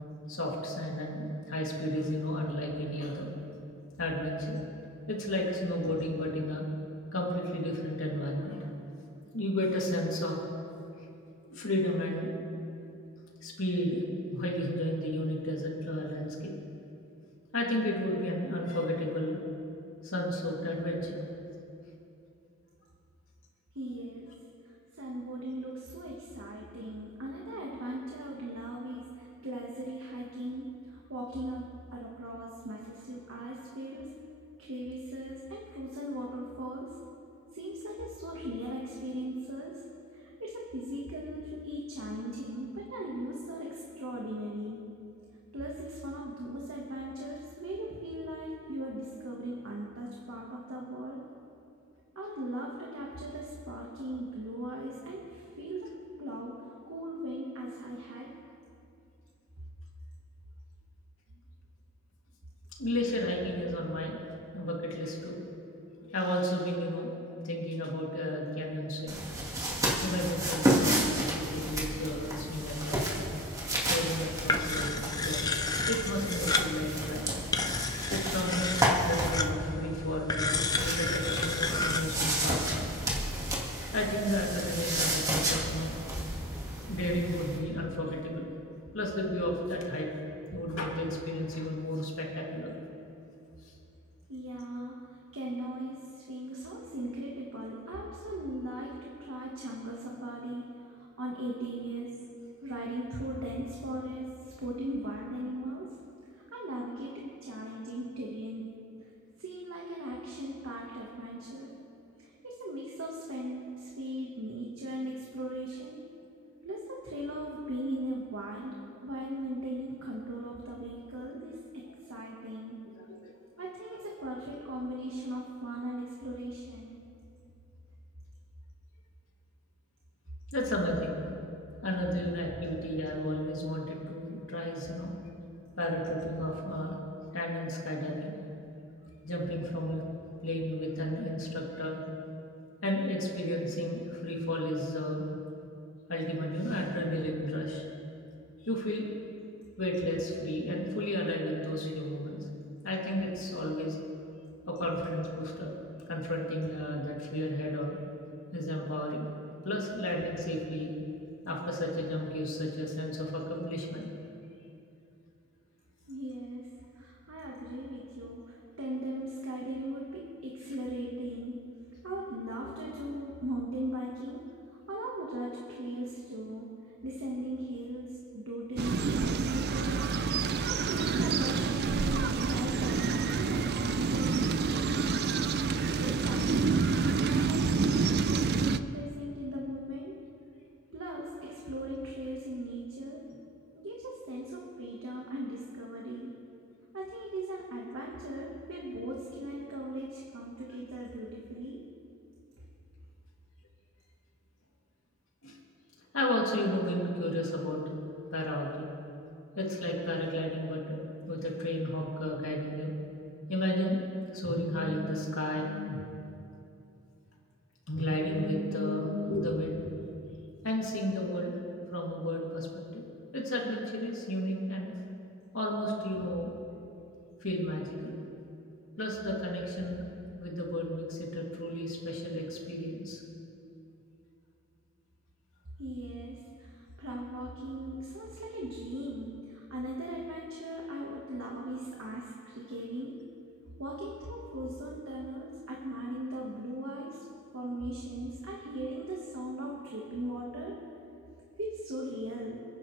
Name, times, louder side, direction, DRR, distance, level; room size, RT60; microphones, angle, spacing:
voice 1, 0.3-3.3 4.0-4.6 5.1-6.6 7.1-8.6 9.3-10.3 11.4-12.3 13.4-14.0 14.3-16.5 17.5-19.4 20.0-21.2 62.8-64.2 64.5-65.4 65.9-67.1 67.4-69.2 69.7-73.0 73.8-75.6 75.9-77.3 78.1-80.4 80.7-82.9 83.9-85.9 86.9-88.5 88.9-90.1 90.5-92.7 93.6-93.7 122.9-123.4 130.5-131.1 131.8-135.1 135.8-137.0 137.3-138.4 139.2-140.0 140.4-142.0 142.8-145.3 146.1-147.9 148.6-149.0 149.8-152.4 152.8-154.0 154.7-155.7 156.1-158.0 158.5-159.3 159.6-160.9 161.4-164.1 205.4-205.6 206.1-207.8 208.3-208.9 209.6-211.0 211.3-212.9 213.5-214.0 214.3-216.0 217.9-220.1 220.6-221.5 221.9-222.7 222.9-223.0 223.3-224.9 225.5-226.5 227.4-228.2 229.0-230.1 230.4-233.2, left 1 dB, 80° left, -2 dB, 2.8 m, -33 dB
voice 2, 23.7-24.3 24.6-31.7 31.9-34.1 34.6-37.0 37.5-39.8 40.1-44.8 45.5-51.2 52.1-55.9 56.2-58.3 94.3-102.1 102.6-105.9 106.3-108.6 109.0-109.1 109.4-111.7 112.2-116.0 116.6-118.7 119.0-122.8 123.6-127.0 166.1-166.7 166.9-171.6 172.0-174.4 174.9-180.1 180.6-185.3 186.0-186.9 187.3-187.9 188.2-190.2 190.9-193.2 193.7-196.3 196.9-201.8 235.8-243.1 243.8-247.2 247.5-250.8 251.6-252.6, right 1 dB, 80° right, -2 dB, 1.5 m, -39 dB
sound 1, 69.1-79.5 80.5-87.6, right 1 dB, 15° right, 2.0 m, -32 dB
sound 2, 74.4-82.9, left 3 dB, 20° left, 0.5 m, -32 dB
sound 3, 178.8-188.8, right 4 dB, 50° right, 0.4 m, -28 dB
28.0 x 10.0 x 3.3 m, 2.6 s
head